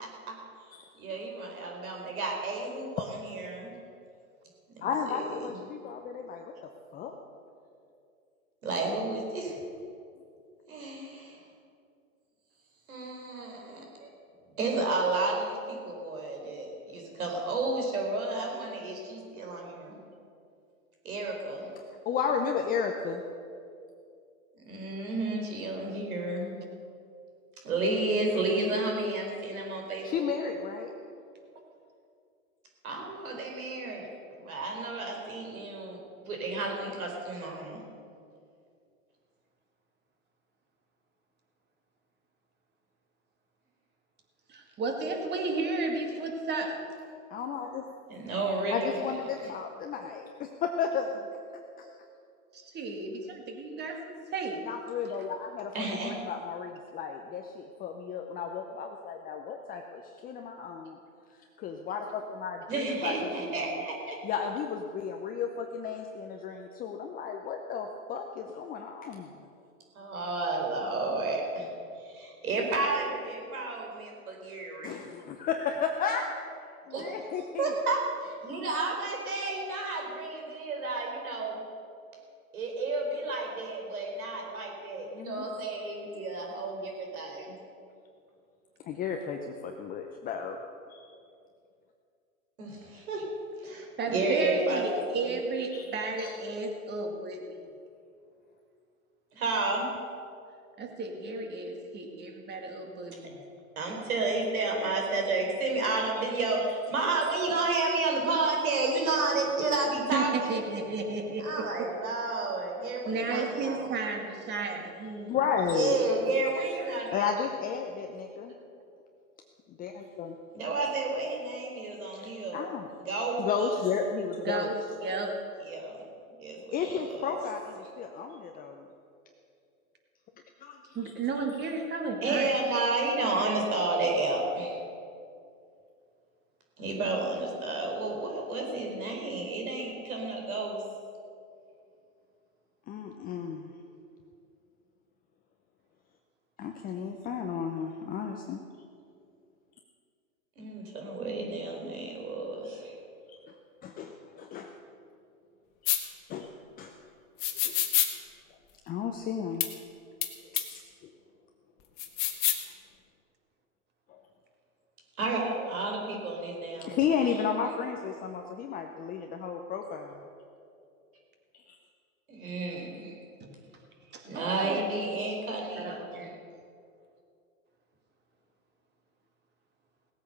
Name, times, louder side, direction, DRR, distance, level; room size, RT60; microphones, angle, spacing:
voice 1, 1.0-3.7 4.7-5.6 8.6-9.6 10.7-11.4 12.9-14.1 14.6-20.0 21.0-21.7 24.5-26.5 27.6-30.4 32.8-34.1 34.4-37.8 48.1-49.1 55.7-56.1 62.7-64.2 69.9-71.7 72.0-75.0 76.9-77.2 77.6-81.6 82.5-87.6 92.6-93.2 93.6-95.0 95.3-95.4 99.3-99.9 103.8-110.5 111.4-113.9 115.7-117.3 120.5-122.7 123.1-123.8 125.7-126.0 126.4-127.3 132.2-134.8 136.8-140.8 150.6-152.9 165.2-167.1 172.3-173.2 174.2-176.3, right 3 dB, 75° right, 1 dB, 4.4 m, -31 dB
voice 2, 4.8-6.5 6.9-7.2 22.0-23.2 30.0-30.9 47.3-47.9 48.7-51.1 51.8-51.9 54.6-55.7 56.0-61.0 61.6-63.5 64.2-69.5 74.8-76.3 76.9-77.8 85.0-85.5 88.8-90.6 90.9-91.1 95.7-95.9 96.2-96.4 105.9-106.1 115.3-116.0 117.1-118.5 119.7-120.4 122.1-122.9 123.4-124.7 126.7-128.8 130.6-130.8 142.9-143.7 146.6-148.6 153.5-153.6 153.8-154.7 155.8-156.5 156.8-156.9 157.6-157.7 158.8-159.6 160.4-161.1 164.1-164.2 166.8-170.2 171.7-171.8, left 7 dB, 20° left, 3 dB, 0.7 m, -33 dB
voice 3, 44.5-46.8 52.5-54.6 55.1-55.2 93.7-97.6 100.8-103.4 110.1-111.9 113.1-115.3 115.8-116.1 124.4-124.8 125.0-125.3 131.0-132.6 173.4-173.5 174.1-174.9 175.8-176.3, right 3 dB, 25° right, 3 dB, 2.1 m, -33 dB
sound 1, 155.9-156.0 157.4-158.1 159.6-159.7 160.2-160.3 160.6-160.7 162.0-162.6, left 13 dB, 45° left, 1.6 m, -27 dB
18.0 x 8.6 x 6.7 m, 2.4 s
hypercardioid pair, 125°, 43 cm